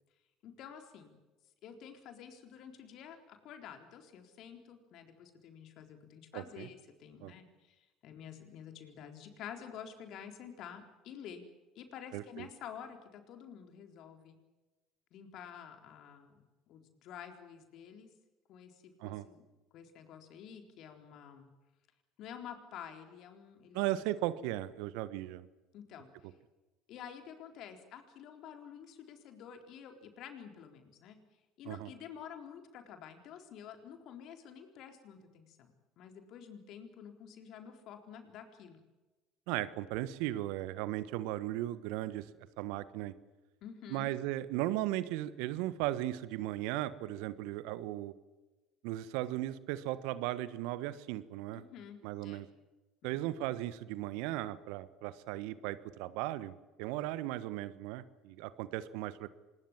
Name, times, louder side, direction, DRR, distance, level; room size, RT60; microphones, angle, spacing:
voice 1, 0.4-1.2 1.6-11.5 11.8-14.4 15.1-18.1 18.5-19.4 19.7-21.5 22.2-23.9 25.7-26.1 26.9-31.2 31.6-38.8 43.6-44.1 51.5-52.4 53.0-53.4, left 8 dB, 60° left, 6 dB, 4.0 m, -50 dB
voice 2, 6.3-6.7 7.2-7.3 12.1-12.5 19.0-19.3 23.7-25.5 31.7-31.9 39.5-42.3 42.6-43.1 43.9-48.1 48.8-51.6 52.0-52.5 53.0-56.5 56.8-59.3, right 15 dB, 70° right, 15 dB, 1.3 m, -36 dB
26.0 x 21.0 x 7.5 m, 1.1 s
hypercardioid pair, 70°, 0 cm